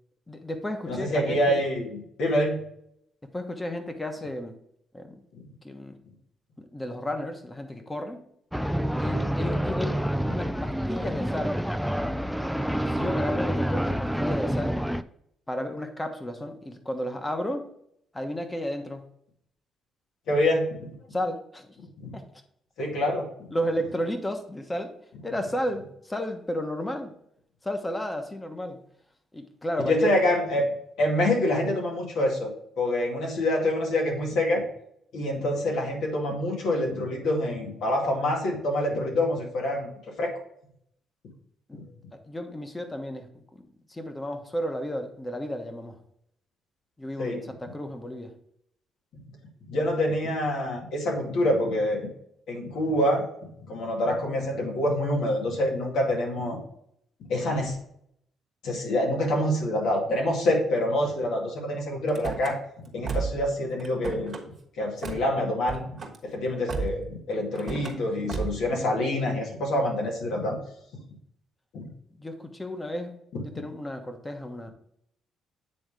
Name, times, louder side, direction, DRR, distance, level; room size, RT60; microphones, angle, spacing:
voice 1, 0.3-1.6 3.2-4.5 4.9-5.2 5.6-6.0 6.6-8.2 9.0-11.6 12.8-14.8 15.5-17.7 18.1-19.0 21.1-21.9 22.1-22.2 23.5-25.0 25.2-27.1 27.6-28.8 29.3-30.1 41.7-41.8 42.3-43.3 43.9-46.0 47.0-48.3 72.1-73.2 73.4-74.7, equal, 15° left, 6 dB, 1.1 m, -33 dB
voice 2, 0.9-2.6 20.3-20.9 22.0-22.1 22.8-23.3 29.8-30.7 31.0-34.6 35.1-39.9 40.2-40.3 41.7-41.8 47.2-47.4 49.7-52.1 52.5-53.3 53.7-56.6 57.3-57.8 58.6-62.6 62.9-64.4 64.8-70.6 71.7-71.9 73.3-73.4, left 1 dB, 80° left, 0 dB, 2.2 m, -26 dB
sound 1, 8.5-15.0, equal, ahead, 0.4 m, -28 dB
Car / Slam, 62.1-62.5 63.0-63.5 63.8-64.4 65.0-65.2 65.6-66.2 66.7-67.1 67.5-68.0 68.3-68.7, right 5 dB, 40° right, 1.3 m, -33 dB
8.6 x 3.5 x 4.9 m, 0.70 s
cardioid pair, 90°, 0 cm